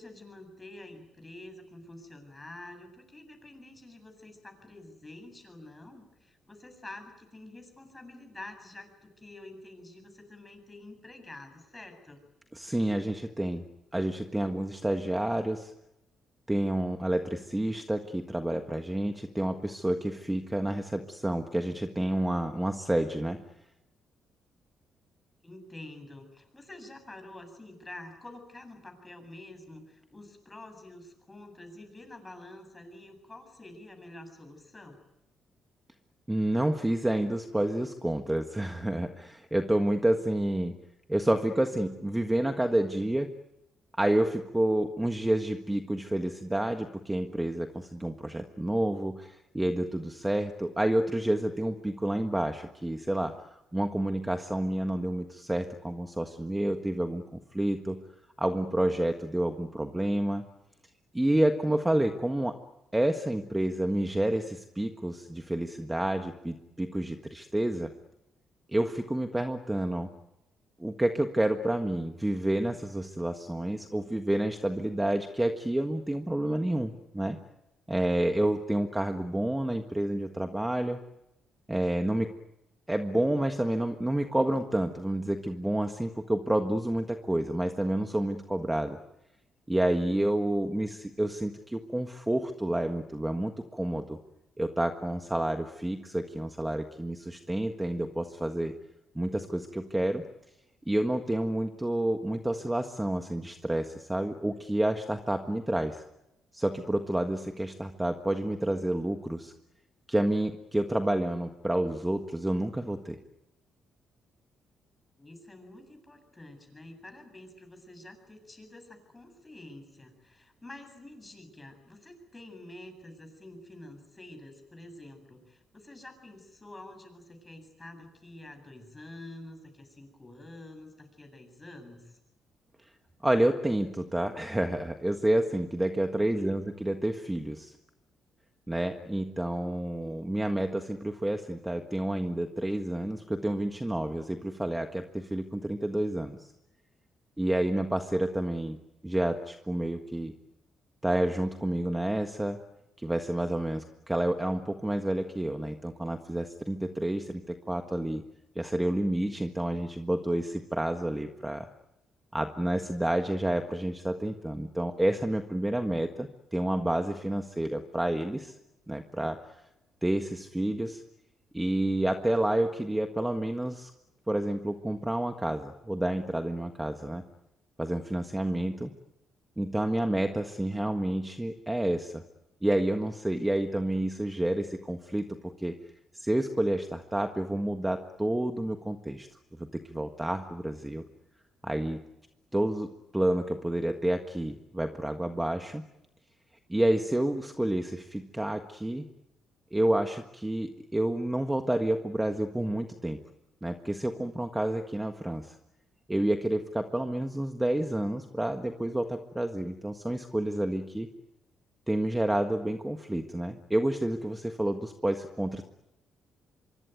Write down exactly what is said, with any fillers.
de manter a empresa com funcionário, porque independente de você estar presente ou não, você sabe que tem responsabilidade, já que do que eu entendi, você também tem empregado, certo? Sim, a gente tem. A gente tem alguns estagiários, tem um eletricista que trabalha pra gente, tem uma pessoa que fica na recepção, porque a gente tem uma, uma sede, né? Entendo. Você já parou assim para colocar no papel mesmo os prós e os contras e ver na balança ali qual seria a melhor solução? Não fiz ainda os pós e os contras. Eu tô muito assim, eu só fico assim, vivendo a cada dia. Aí eu fico uns dias de pico de felicidade, porque a empresa conseguiu um projeto novo e aí deu tudo certo. Aí outros dias eu tenho um pico lá embaixo, que, sei lá, uma comunicação minha não deu muito certo com algum sócio meu, teve algum conflito, algum projeto deu algum problema. E é como eu falei, como essa empresa me gera esses picos de felicidade, pi- picos de tristeza, eu fico me perguntando o que é que eu quero para mim, viver nessas oscilações ou viver na estabilidade, que aqui eu não tenho problema nenhum, né? É, eu tenho um cargo bom na empresa onde eu trabalho, é, não me, é bom, mas também não, não me cobram tanto, vamos dizer que bom assim, porque eu produzo muita coisa, mas também eu não sou muito cobrado. E aí eu, me, si- eu sinto que o conforto lá é muito bom, é muito cômodo. Eu tá com um salário fixo aqui, um salário que me sustenta, ainda eu posso fazer muitas coisas que eu quero, e eu não tenho muito, muita oscilação assim, de estresse, sabe? O que a startup me traz. Só que, por outro lado, eu sei que a startup pode me trazer lucros que, a mim, que eu trabalhando para os outros eu nunca vou ter. Isso é muito importante, né? E parabéns por você já ter tido essa consciência. Mas me diga, você tem metas assim financeiras, por exemplo? Você já pensou aonde você quer estar daqui a dois anos, daqui a cinco anos, daqui a dez anos? Olha, eu tento, tá? Eu sei assim que daqui a três anos eu queria ter filhos, né? Então, minha meta sempre foi assim, tá? Eu tenho ainda três anos, porque eu tenho vinte e nove. Eu sempre falei, ah, quero ter filho com trinta e dois anos. E aí minha parceira também já, tipo, meio que tá junto comigo nessa, que vai ser mais ou menos, porque ela é é um pouco mais velha que eu, né? Então, quando ela fizesse trinta e três, trinta e quatro ali, já seria o limite. Então, a gente botou esse prazo ali pra. a- nessa idade já é pra gente estar tentando. Então, essa é a minha primeira meta, ter uma base financeira para eles, né? Para ter esses filhos. E até lá eu queria, pelo menos, por exemplo, comprar uma casa, ou dar entrada em uma casa, né? Fazer um financiamento. Então a minha meta, assim, realmente é essa. E aí eu não sei, e aí também isso gera esse conflito, porque se eu escolher a startup, eu vou mudar todo o meu contexto. Eu vou ter que voltar para o Brasil, aí todo o plano que eu poderia ter aqui vai por água abaixo. E aí se eu escolhesse ficar aqui, eu acho que eu não voltaria para o Brasil por muito tempo, né? Porque se eu compro uma casa aqui na França, eu ia querer ficar pelo menos uns dez anos para depois voltar para o Brasil. Então são escolhas ali que têm me gerado bem conflito, né? Eu gostei do que você falou dos pós e contras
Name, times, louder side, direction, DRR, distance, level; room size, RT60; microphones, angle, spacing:
voice 1, 0.0-12.2 25.4-35.0 115.2-132.2 136.2-136.5, left 2 dB, 15° left, 6 dB, 7.9 m, -48 dB
voice 2, 12.5-13.6 13.9-15.7 16.5-23.4 36.3-40.7 41.1-43.3 44.0-53.3 53.7-58.0 58.4-60.4 61.1-62.6 62.9-67.9 68.7-70.1 70.8-77.4 77.9-81.0 81.7-82.3 82.9-89.0 89.7-94.2 94.6-98.7 99.1-100.2 100.9-106.0 106.5-109.5 110.1-113.2 133.2-137.7 138.7-146.5 147.4-148.8 149.0-150.3 151.0-152.6 153.0-158.2 158.5-161.7 162.3-168.5 168.9-169.4 170.0-171.0 171.5-173.9 174.3-177.2 177.8-178.9 179.6-182.2 182.6-185.7 186.1-189.3 189.6-191.0 191.6-192.0 192.5-192.9 193.1-195.8 196.7-199.1 199.7-203.2 203.6-205.6 206.1-211.1 211.9-215.6, right 1 dB, 10° right, 6 dB, 1.6 m, -29 dB
25.5 x 23.5 x 9.3 m, 0.90 s
cardioid pair, 90°, 0 cm